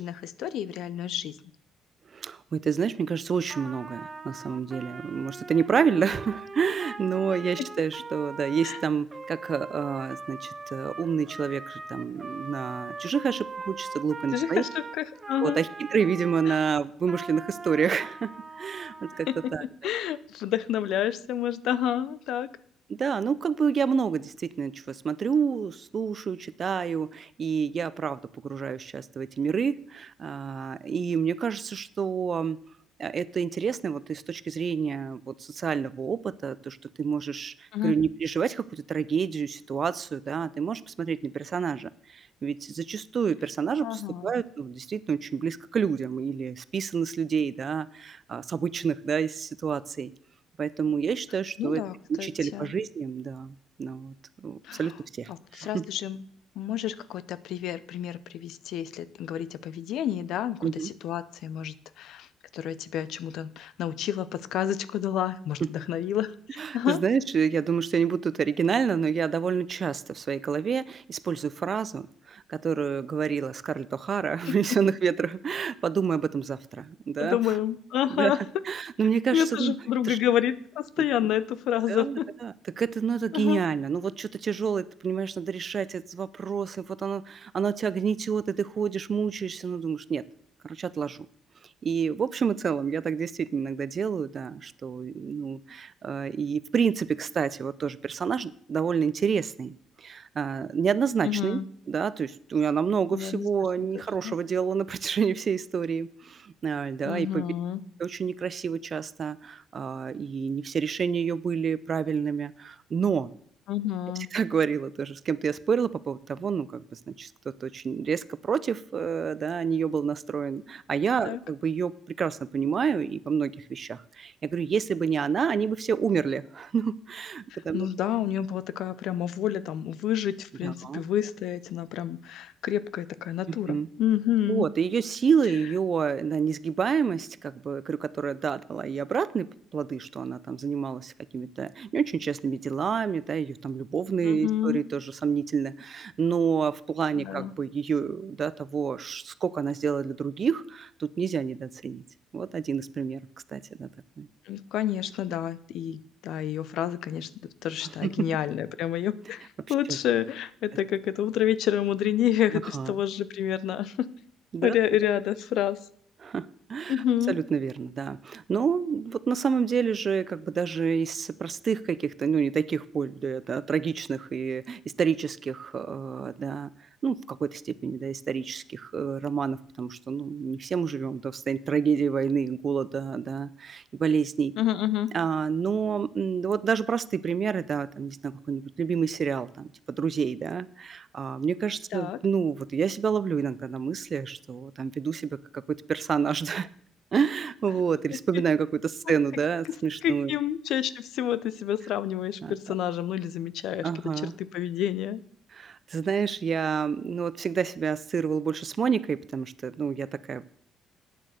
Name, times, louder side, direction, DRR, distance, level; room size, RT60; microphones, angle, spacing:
voice 1, 0.0-1.3 8.6-8.8 14.3-14.7 15.0-15.6 16.5-16.6 19.3-19.4 19.8-22.5 37.7-37.9 43.8-44.3 51.6-52.7 54.6-54.9 55.3-56.2 56.6-62.3 62.5-66.3 66.7-67.0 74.5-74.6 77.2-78.4 79.3-82.3 83.3-83.6 101.2-101.6 103.1-103.5 103.8-103.9 104.2-104.3 107.1-107.8 113.7-114.3 121.2-121.4 127.7-134.7 144.2-144.8 147.1-147.5 154.5-157.3 157.6-164.1 164.6-165.8 166.9-167.4 184.6-185.1 191.9-192.2 200.0-203.9 204.5-205.2, left 11 dB, 75° left, 17 dB, 0.6 m, -29 dB
voice 2, 2.1-14.6 15.4-18.3 18.6-19.6 22.9-32.6 33.0-50.1 50.6-51.8 52.1-53.5 53.8-55.9 60.6-60.9 65.6-65.7 66.6-77.4 78.1-79.7 80.0-80.2 81.9-90.2 90.6-91.2 91.8-101.6 101.9-107.4 108.0-113.3 114.3-127.9 130.6-131.0 133.5-133.9 134.5-152.0 152.3-153.2 153.5-153.9 154.2-154.3 157.8-158.3 159.9-160.0 162.5-162.9 164.5-164.7 166.2-176.7 177.0-184.5 185.1-196.7 197.1-200.3 202.4-202.6 203.8-204.3 205.5-210.4, right 6 dB, 40° right, 17 dB, 0.5 m, -28 dB
Trumpet, 3.5-16.6 17.0-19.6, right 4 dB, 25° right, 0.9 m, -41 dB
9.4 x 7.6 x 6.5 m, 0.66 s
cardioid pair, 120°, 0 cm